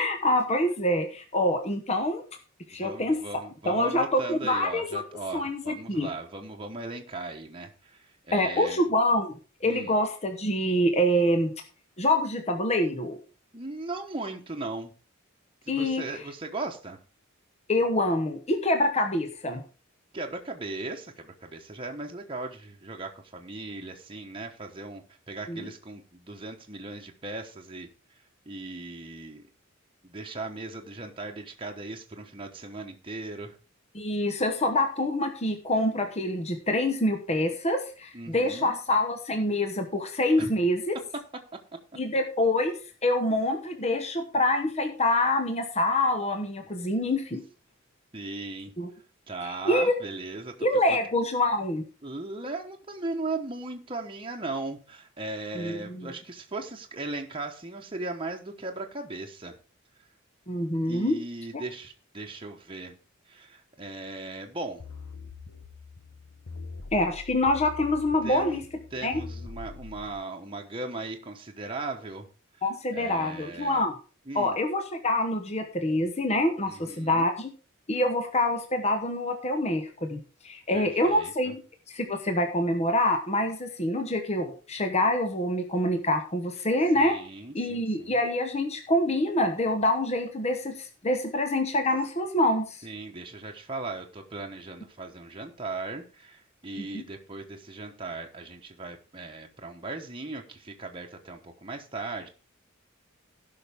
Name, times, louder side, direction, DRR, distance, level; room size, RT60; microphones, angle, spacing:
voice 1, 0.0-2.2 2.7-3.2 3.6-5.0 5.3-6.1 8.3-9.3 9.6-11.5 12.0-13.2 15.7-16.0 17.7-19.6 25.5-25.7 33.9-40.9 42.0-47.4 48.8-48.9 49.6-50.0 50.6-51.8 55.5-56.1 60.5-61.2 66.9-68.6 69.0-69.2 72.6-73.9 74.3-77.5 77.9-81.6 81.9-87.2 87.5-92.8 96.9-97.0, left 1 dB, 30° left, 6 dB, 1.0 m, -26 dB
voice 2, 2.7-8.8 9.6-10.0 13.5-14.9 15.6-17.0 20.1-27.9 28.5-29.5 30.0-33.5 38.1-38.8 40.4-40.5 41.1-41.2 48.1-48.7 49.3-51.0 52.0-59.6 60.9-63.0 63.3-64.8 68.2-68.6 68.9-72.3 72.5-72.6 72.9-73.9 74.3-74.6 76.7-77.3 80.7-81.5 86.9-88.2 92.8-102.3, right 2 dB, 25° right, 1 dB, 1.1 m, -38 dB
sound 1, 64.8-70.1, left 4 dB, 85° left, 0.9 m, -43 dB
16.5 x 5.8 x 3.5 m, 0.35 s
head